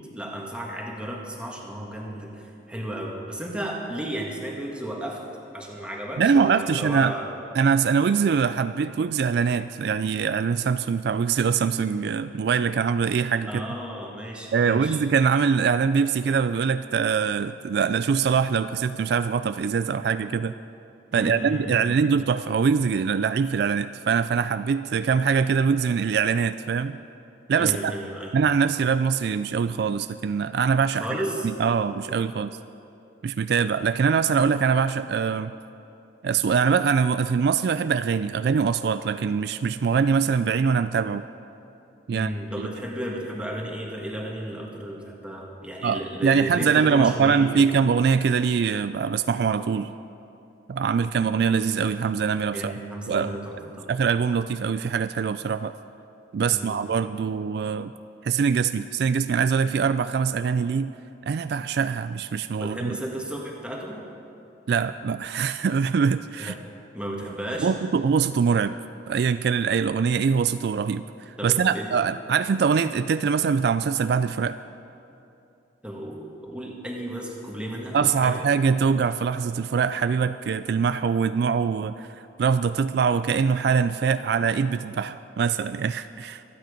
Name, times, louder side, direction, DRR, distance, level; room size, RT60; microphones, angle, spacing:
voice 1, 0.1-5.2 5.5-7.3 13.4-15.0 21.1-22.1 27.5-28.4 30.9-31.5 42.1-47.7 52.5-53.9 56.5-56.8 62.6-64.0 66.4-66.6 66.9-67.7 71.4-71.9 75.8-78.4, right 1 dB, 5° right, -2 dB, 1.8 m, -33 dB
voice 2, 6.2-7.1 7.6-13.6 14.5-20.5 21.1-27.0 27.5-27.9 28.3-32.6 33.2-35.5 36.2-41.3 42.1-42.3 42.6-42.7 45.8-49.9 50.7-52.7 53.1-53.3 53.9-55.7 56.3-57.9 58.2-60.9 61.3-63.0 64.7-66.5 67.6-68.8 69.1-74.6 77.9-82.1 82.4-86.4, right 6 dB, 60° right, 12 dB, 0.3 m, -23 dB
24.5 x 9.4 x 5.2 m, 2.8 s
head